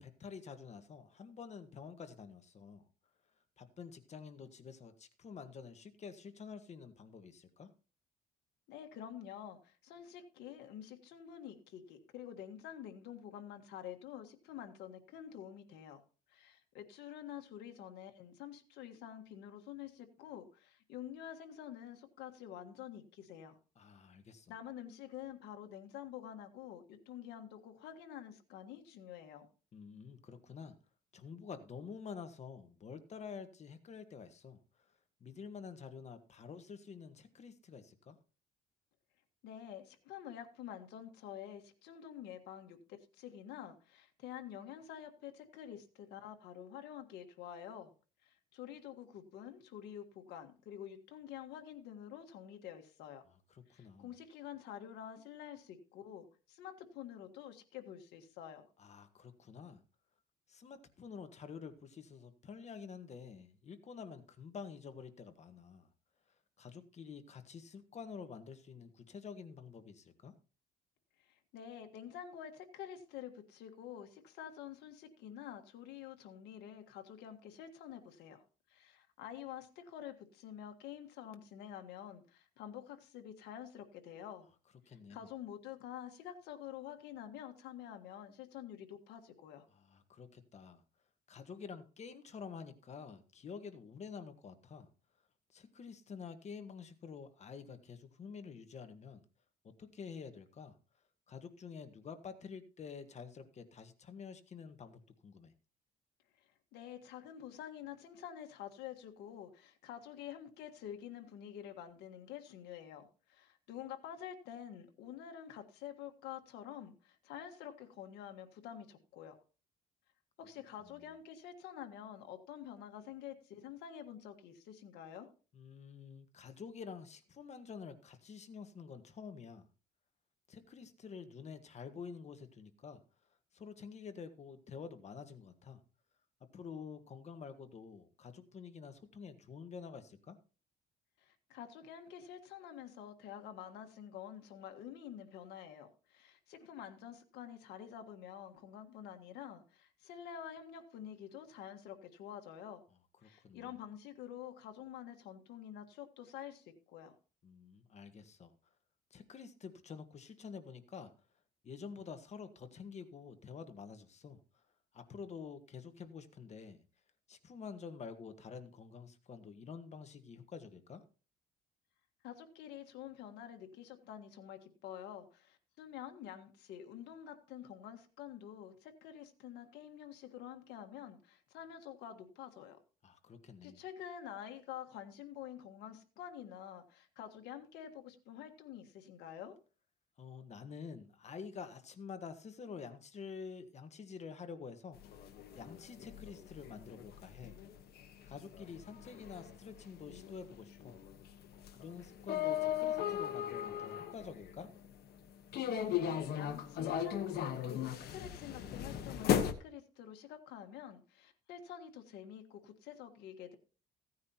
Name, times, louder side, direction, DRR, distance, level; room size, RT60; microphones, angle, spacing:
voice 1, 0.0-2.8 3.6-7.7 23.8-24.5 29.7-30.7 31.1-34.6 35.2-38.2 53.7-54.1 58.8-59.8 60.5-65.9 66.6-70.3 84.9-85.3 89.7-90.8 91.3-94.9 95.5-99.2 99.6-100.7 101.3-105.5 120.8-120.9 125.5-129.6 130.5-133.0 133.5-135.8 136.5-140.4 153.2-153.7 157.4-158.5 159.1-161.1 161.6-164.4 164.9-166.8 167.3-171.0 183.0-183.8 190.2-195.2 195.5-197.6 198.3-201.0 201.7-204.7, left 6 dB, 40° left, 9 dB, 1.4 m, -49 dB
voice 2, 8.7-16.0 16.3-23.6 24.5-29.5 39.4-42.8 43.1-47.9 48.2-53.2 53.7-58.7 71.2-78.4 78.7-84.5 84.9-89.7 106.4-119.4 120.4-125.3 141.2-152.8 153.2-157.1 172.2-182.8 183.6-189.5 205.9-213.6, left 10 dB, 85° left, 5 dB, 1.6 m, -48 dB
sound 1, 195.0-204.8 205.5-209.5, left 10 dB, 70° left, 1.3 m, -37 dB
16.0 x 9.5 x 2.9 m, 0.35 s
cardioid pair, 110°, 17 cm